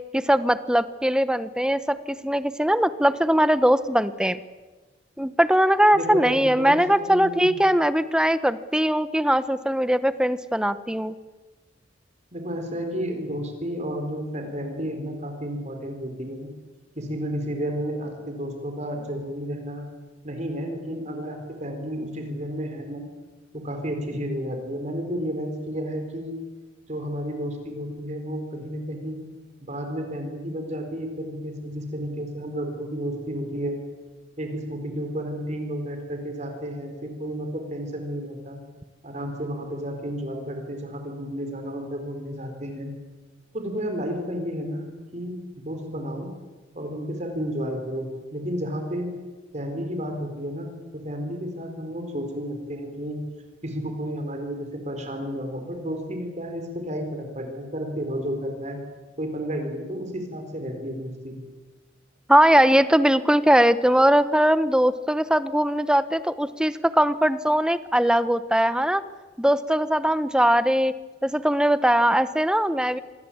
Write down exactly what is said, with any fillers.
कि सब मतलब के लिए बनते हैं, सब किसी ना किसी ना मतलब से तुम्हारे दोस्त बनते हैं। बट उन्होंने कहा ऐसा बिल्कुल नहीं है। बिल्कुल। मैंने कहा चलो ठीक है, मैं भी ट्राई करती हूँ कि हाँ सोशल मीडिया पे फ्रेंड्स बनाती हूँ। देखो ऐसा है कि दोस्ती और जो फैमिली है ना काफी इंपॉर्टेंट होती है। किसी भी डिसीजन में आपके दोस्तों का जरूरी रहना नहीं है, लेकिन अगर आपकी फैमिली उस डिसीजन में है ना तो काफी अच्छी चीज हो जाती है। मैंने तो रियलाइज किया है कि जो हमारी दोस्ती होती है वो कहीं ना कहीं बाद में फैमिली की बन जाती है एक तरीके से। जिस तरीके से हम लड़कों की दोस्ती होती है, एक स्कूटी के ऊपर हम तीन लोग बैठ करके जाते हैं, फिर कोई मतलब टेंशन नहीं रहता, आराम से वहां पे जाके एंजॉय करते हैं, जहाँ पे घूमने जाना होता है घूमने जाते हैं। तो देखो यार लाइफ का ये है ना कि दोस्त बनाओ और उनके साथ एंजॉय करो। लेकिन जहाँ पे फैमिली की बात होती है ना, तो फैमिली के साथ हम लोग सोचने लगते हैं कि किसी को कोई हमारी वजह से परेशानी ना हो। बट दोस्ती में क्या है, इसको क्या ही फर्क पड़ता है, करते रहो जो करना है, कोई पंगा ही नहीं। तो उस हिसाब से रहती है दोस्ती। हाँ यार, ये तो बिल्कुल कह रहे थे। मगर अगर हम दोस्तों के साथ घूमने जाते हैं तो उस चीज का कंफर्ट जोन एक अलग होता है है ना। दोस्तों के साथ हम जा रहे, जैसे तुमने बताया, ऐसे ना मैं भी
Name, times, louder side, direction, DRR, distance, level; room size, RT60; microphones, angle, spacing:
voice 1, 0.1-4.4 5.2-11.1 62.3-69.0 69.4-70.9 71.2-73.0, equal, 5° right, 13 dB, 0.9 m, -20 dB
voice 2, 5.9-7.5 12.3-16.5 17.0-19.8 20.2-23.0 23.6-26.4 26.9-29.2 29.6-33.8 34.4-38.6 39.0-42.9 43.5-44.9 45.1-45.4 45.6-46.3 46.7-49.1 49.5-50.7 51.0-53.2 53.6-58.8 59.2-61.4, equal, 40° right, 5 dB, 4.3 m, -32 dB
27.0 x 21.5 x 8.7 m, 1.2 s
head